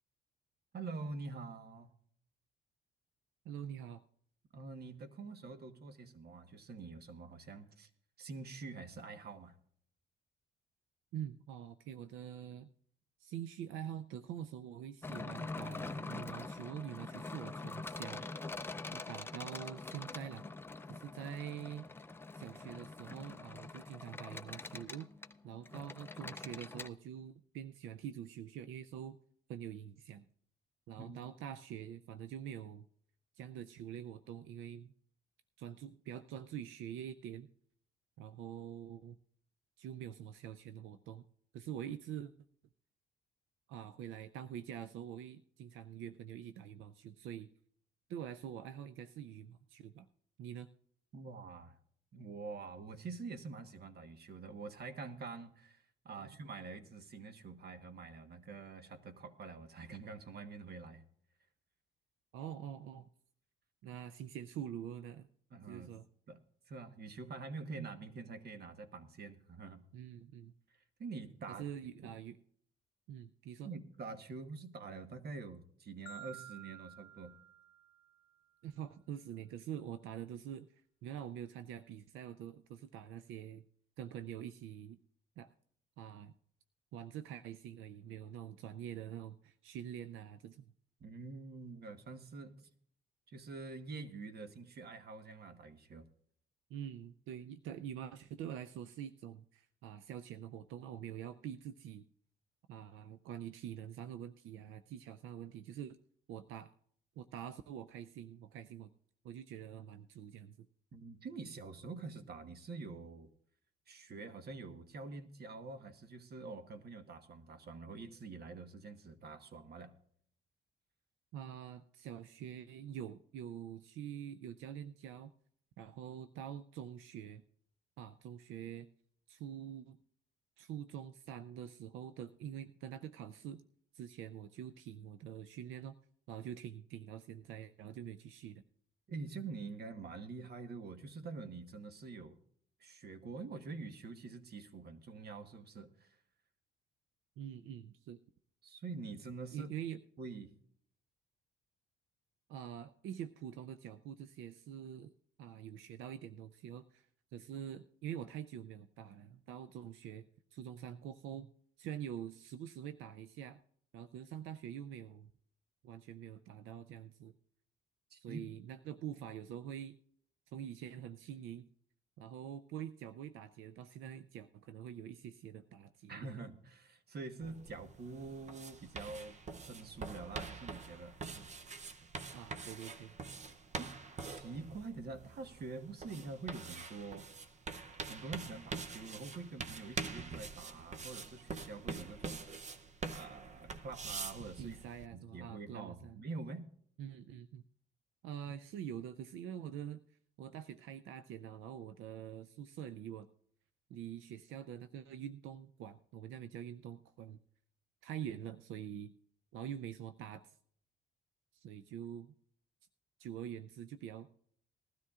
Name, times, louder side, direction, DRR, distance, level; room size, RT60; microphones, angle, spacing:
voice 1, 0.7-1.9 4.5-7.9 8.2-9.5 31.0-31.3 51.1-51.8 52.1-61.0 65.5-66.0 66.3-66.4 66.7-69.9 71.0-71.7 72.0-72.1 73.6-77.4 91.0-92.7 93.3-96.1 110.9-113.3 113.9-119.9 139.1-142.3 142.8-146.1 148.6-149.7 150.2-150.5 168.1-168.4 176.1-181.5 183.8-183.9 184.2-187.3 188.1-192.4 193.1-194.8 195.1-196.7, right 4 dB, 55° right, 9 dB, 1.2 m, -46 dB
voice 2, 3.5-4.0 11.1-12.7 13.2-18.3 18.9-20.4 20.9-21.9 22.3-25.1 25.4-29.2 29.5-30.3 30.9-32.9 33.3-34.9 35.6-37.5 38.2-39.2 39.8-41.2 41.5-42.3 43.7-47.5 48.1-50.1 50.4-50.7 56.2-56.3 62.3-63.1 63.8-65.3 65.7-66.0 67.8-67.9 69.9-70.5 71.5-72.4 73.1-73.7 78.6-83.6 84.0-85.0 85.4-85.5 86.0-86.3 86.9-90.7 96.7-102.0 102.7-106.0 106.3-106.7 107.2-108.9 109.2-110.7 121.3-125.3 125.8-127.4 128.0-128.9 129.3-130.0 130.6-133.6 133.9-135.9 136.3-138.6 147.4-148.2 149.5-150.0 152.5-155.1 155.4-161.5 161.8-163.6 163.9-165.3 165.8-167.3 168.2-170.0 170.5-171.7 172.2-176.4 182.3-183.1 194.6-196.2 197.0-197.6 198.2-200.0 200.4-203.3 203.9-207.4 208.0-209.1 209.5-210.5 211.5-212.3 213.2-214.3, right 10 dB, 85° right, 11 dB, 0.5 m, -45 dB
sound 1, 15.0-26.9, left 3 dB, 10° left, 0.4 m, -45 dB
Marimba xylophone, 76.1-78.3, right 8 dB, 80° left, 0.8 m, -52 dB
sound 2, 177.4-195.1, right 4 dB, 35° right, 0.6 m, -45 dB
19.5 x 13.0 x 2.4 m, 0.62 s
cardioid pair, 90°, 20 cm